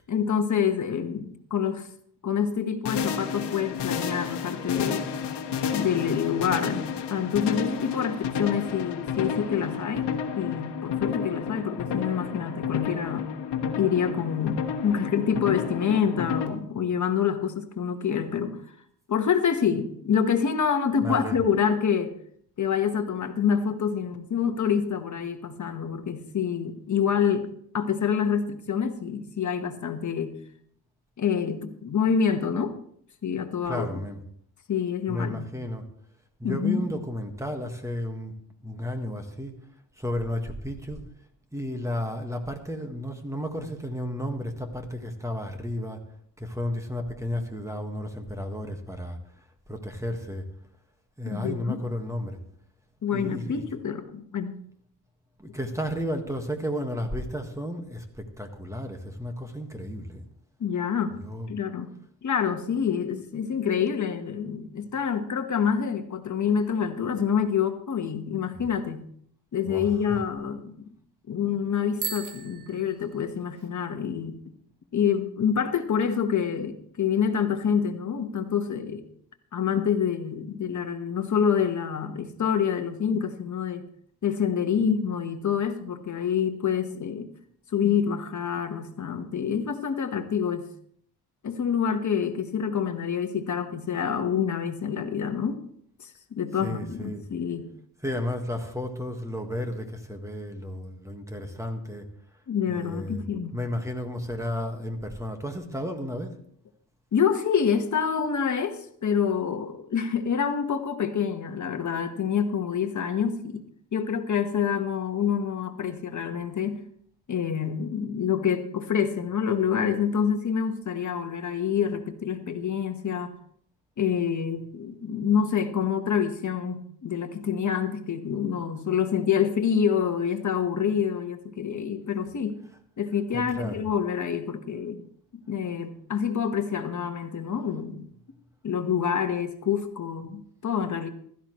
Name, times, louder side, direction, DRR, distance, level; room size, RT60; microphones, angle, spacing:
voice 1, 0.0-1.9 2.2-5.0 5.7-10.1 10.4-13.3 13.7-18.6 19.1-22.1 22.6-27.5 27.7-30.4 31.2-32.7 33.2-33.9 34.7-35.5 36.4-36.9 51.2-51.8 53.0-54.6 60.6-61.2 61.5-61.9 62.2-69.1 69.5-70.9 71.3-74.4 74.9-79.0 79.5-83.8 84.2-87.3 87.7-90.7 91.4-95.6 96.0-97.7 102.5-103.6 107.1-113.6 113.9-116.8 117.3-123.3 124.0-132.6 133.0-135.0 135.5-138.1 138.6-141.1, left 7 dB, 45° left, 6 dB, 1.3 m, -27 dB
sound 1, 2.9-16.5, left 7 dB, 85° left, 1.3 m, -31 dB
voice 2, 21.0-21.4 33.7-34.2 35.1-35.9 36.4-38.3 38.6-39.5 40.0-41.0 41.5-46.0 46.4-49.2 49.7-50.5 51.2-52.4 53.1-53.6 55.4-60.2 61.1-61.5 69.7-70.2 96.6-97.2 98.0-102.1 102.7-103.2 103.5-106.4 133.3-133.8, left 1 dB, 5° right, 5 dB, 1.6 m, -33 dB
Bicycle bell, 71.9-73.7, right 5 dB, 85° right, 2.0 m, -37 dB
15.5 x 13.0 x 3.1 m, 0.65 s
cardioid pair, 110°, 40 cm